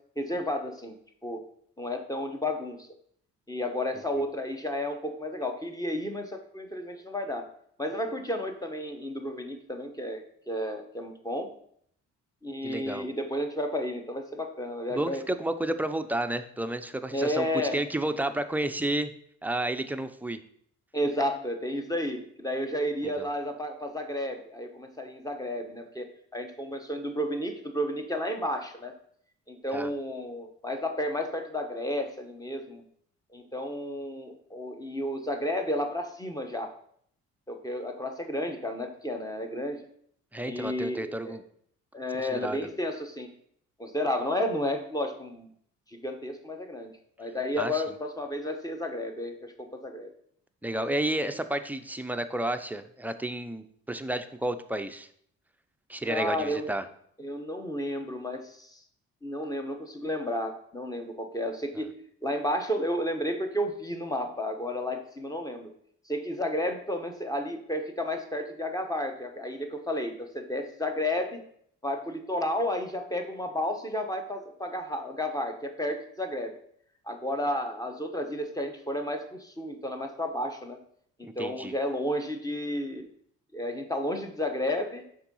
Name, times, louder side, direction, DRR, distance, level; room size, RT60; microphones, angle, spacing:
voice 1, 0.2-1.0 1.2-1.4 1.8-2.9 3.5-7.5 7.8-11.5 12.4-15.2 17.1-17.8 20.9-26.1 26.3-28.9 29.5-32.8 33.3-36.7 37.5-39.8 40.4-41.4 41.9-43.3 43.8-45.5 45.9-46.9 47.2-50.1 56.1-56.7 57.2-58.8 59.2-61.9 62.2-65.7 66.1-71.4 71.8-76.5 77.1-80.8 81.2-83.1 83.5-85.0, left 1 dB, 10° left, 5 dB, 1.0 m, -32 dB
voice 2, 12.6-13.0 14.9-17.5 17.7-19.1 19.4-20.4 23.0-23.3 29.7-29.9 40.3-41.4 42.2-42.7 47.6-47.8 50.6-55.1 55.9-56.8 81.4-81.7, right 1 dB, 5° right, 8 dB, 0.5 m, -31 dB
5.8 x 3.8 x 5.5 m, 0.65 s
cardioid pair, 90°, 30 cm